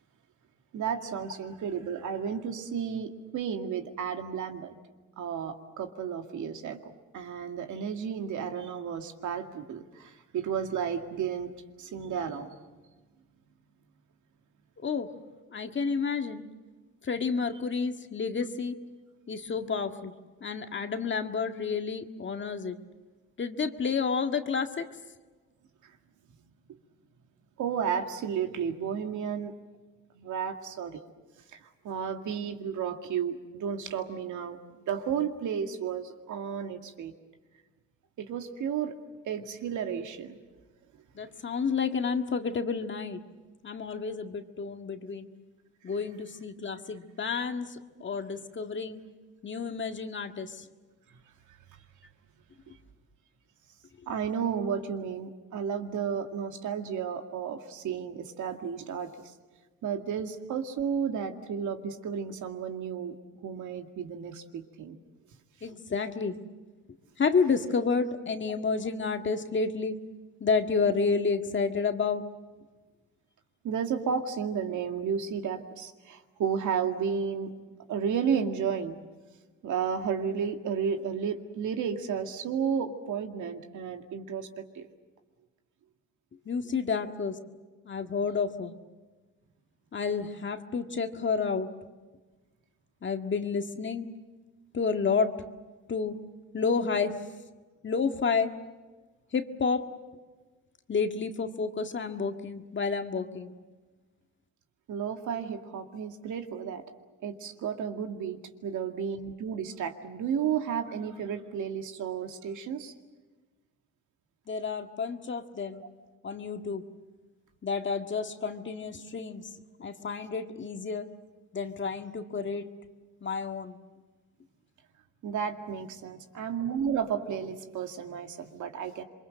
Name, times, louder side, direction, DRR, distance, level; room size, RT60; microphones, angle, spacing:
voice 1, 0.7-4.7 5.2-11.5 11.8-12.6 27.6-29.5 30.1-31.0 31.5-37.1 38.2-39.0 39.2-40.4 54.1-59.3 59.8-63.1 63.4-65.0 73.6-77.5 77.9-79.0 79.6-84.8 87.0-87.1 104.9-106.8 107.2-112.9 125.2-129.0, right 7 dB, 75° right, 5 dB, 2.2 m, -33 dB
voice 2, 14.8-15.1 15.5-16.4 17.0-18.8 19.3-20.1 20.4-22.8 23.4-24.9 41.2-43.2 43.6-45.3 45.8-49.0 49.4-50.7 65.6-66.4 67.2-70.0 70.4-72.2 86.5-87.4 87.9-88.7 89.9-91.7 93.0-94.1 94.7-95.3 95.9-96.2 96.5-97.1 97.8-98.5 99.3-99.8 100.9-103.5 114.5-115.8 116.2-116.8 117.6-119.5 119.8-121.1 121.5-122.6 123.2-123.8, left 5 dB, 40° left, 6 dB, 1.8 m, -30 dB
27.5 x 23.5 x 7.7 m, 1.3 s
cardioid pair, 90°, 30 cm